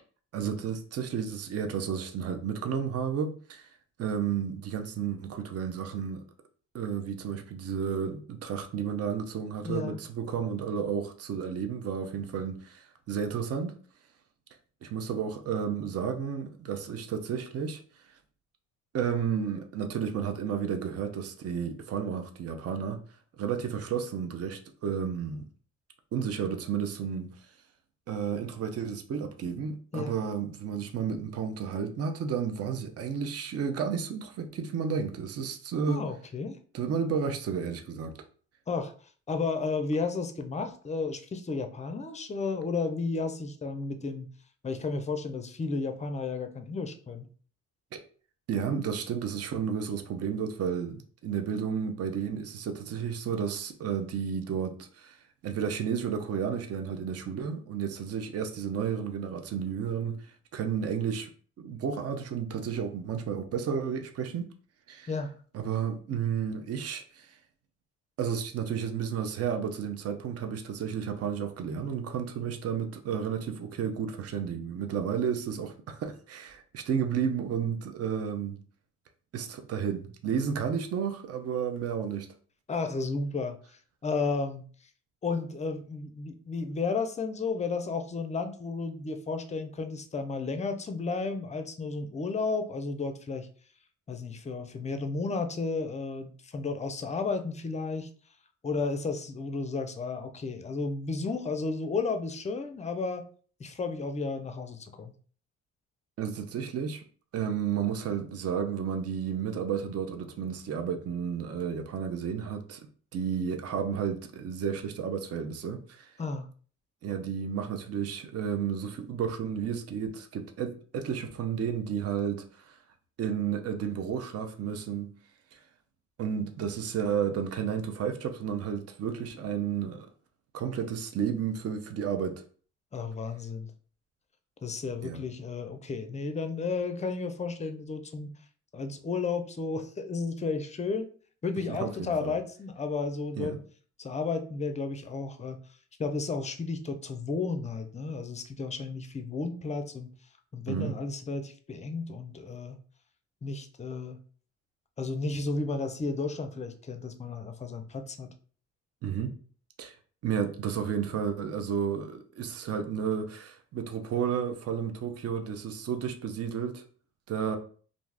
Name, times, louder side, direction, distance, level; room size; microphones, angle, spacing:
voice 1, 0.3-3.7 4.0-6.2 6.7-13.7 14.8-17.8 18.9-23.0 23.4-25.4 26.1-27.4 28.1-36.0 36.7-38.1 48.5-55.2 55.4-61.3 61.6-64.5 64.9-65.1 65.5-67.4 68.2-78.6 79.3-82.3 106.2-107.0 107.3-112.8 113.1-116.1 117.0-122.8 123.2-125.1 125.5-125.6 126.2-130.1 130.5-132.4 135.0-135.2 141.8-142.3 143.4-143.6 150.7-150.9 159.0-159.3 159.8-160.0 160.2-166.8 167.3-167.6, right 7 dB, 55° right, 0.6 m, -32 dB
voice 2, 9.6-10.0 29.9-30.1 35.9-36.6 38.7-38.9 39.3-44.3 44.6-47.3 65.1-65.3 82.7-83.6 84.0-84.6 85.2-93.5 94.1-98.1 98.6-103.3 103.6-105.1 116.2-116.5 132.9-133.7 134.6-138.3 138.7-141.1 141.4-143.6 144.0-145.6 146.0-150.1 150.5-152.8 153.4-154.2 155.0-158.3, left 4 dB, 25° left, 0.4 m, -33 dB
2.6 x 2.3 x 3.3 m
cardioid pair, 90°, 30 cm